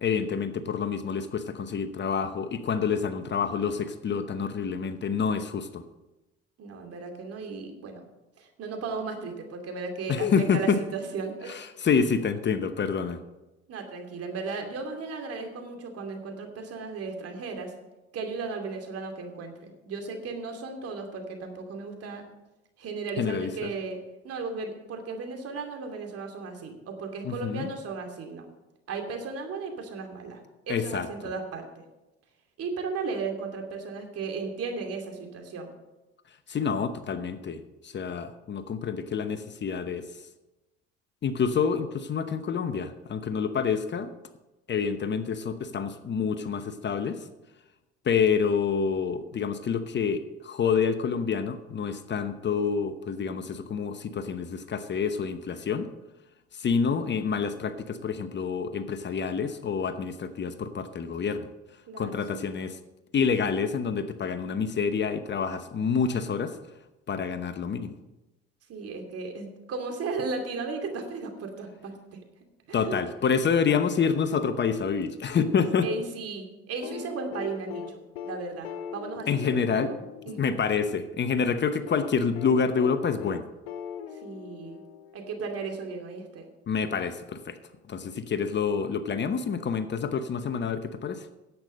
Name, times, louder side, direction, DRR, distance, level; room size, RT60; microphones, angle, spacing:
voice 1, 0.0-5.8 10.1-10.8 11.5-13.2 23.2-23.7 27.2-27.7 30.7-31.1 36.5-40.0 41.2-44.1 44.7-47.2 48.0-55.9 56.5-61.5 62.0-62.8 63.1-66.6 67.1-67.9 72.7-75.9 79.3-79.9 80.4-83.5 86.7-87.6 87.9-91.3, left 6 dB, 35° left, 11 dB, 0.9 m, -27 dB
voice 2, 6.6-8.0 8.4-11.6 13.7-17.7 18.1-22.2 22.8-24.0 24.2-28.5 28.9-31.8 32.6-35.7 61.9-62.4 68.7-72.2 72.7-72.9 75.8-78.0 78.2-80.5 84.1-84.8 85.1-86.5, right 4 dB, 50° right, 4 dB, 2.7 m, -35 dB
sound 1, 76.8-80.9 81.9-85.5 86.9-87.0, left 7 dB, 90° left, 0.8 m, -40 dB
10.5 x 8.3 x 6.4 m, 1.0 s
hypercardioid pair, 70°, 30 cm